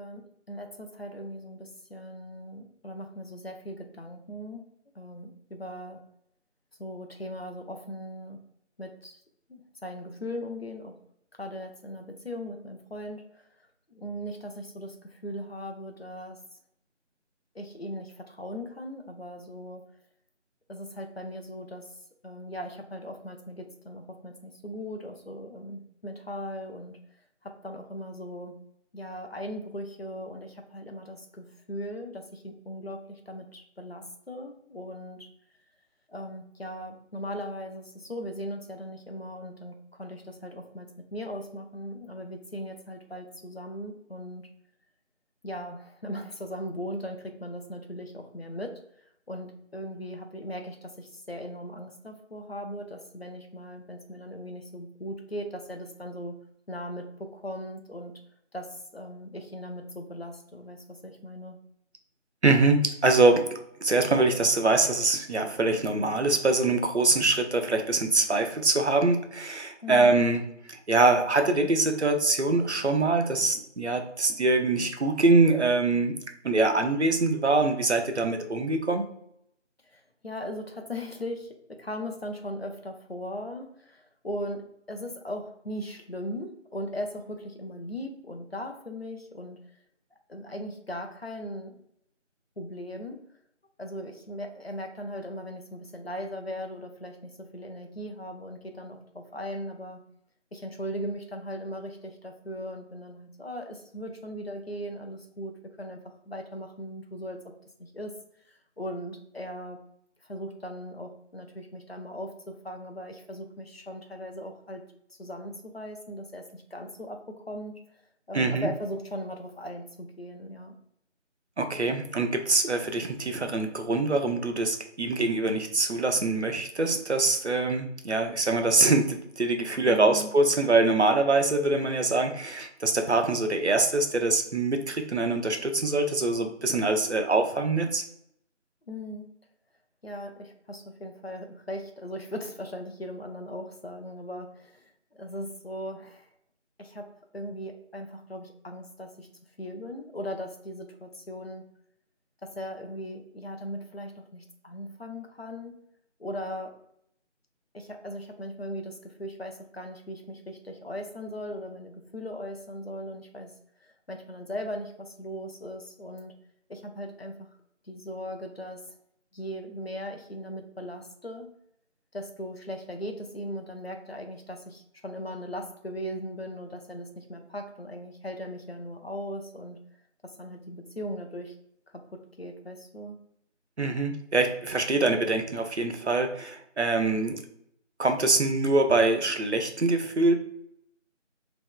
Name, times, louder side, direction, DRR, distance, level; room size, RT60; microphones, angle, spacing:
voice 1, 0.0-4.6 5.0-6.0 6.8-8.4 8.8-9.2 9.5-11.0 11.4-13.5 13.9-16.4 17.5-19.8 20.7-21.9 22.2-27.0 27.4-28.6 28.9-35.3 36.1-44.5 45.4-48.7 49.3-56.3 56.7-58.1 58.5-61.6 69.8-70.1 79.9-84.6 84.9-89.6 90.3-91.8 92.6-93.2 93.8-100.0 100.5-105.5 105.8-107.4 107.8-108.1 108.4-109.8 110.2-114.8 115.2-117.7 118.3-120.7 129.9-130.3 138.9-139.3 140.0-146.3 146.8-149.3 149.6-151.7 152.4-155.8 156.2-156.7 157.7-163.5 163.8-166.4 166.7-167.5 167.8-168.8 169.3-171.5 172.1-179.8 180.2-181.6 181.9-183.2, equal, 55° left, 4 dB, 0.6 m, -38 dB
voice 2, 62.4-63.5 63.8-70.4 70.7-76.1 76.4-79.0 118.3-118.7 121.6-138.0 183.8-187.4 188.0-190.3, right 2 dB, 65° right, 5 dB, 0.6 m, -24 dB
3.0 x 3.0 x 3.6 m, 0.73 s
figure-of-eight pair, 180°, 37 cm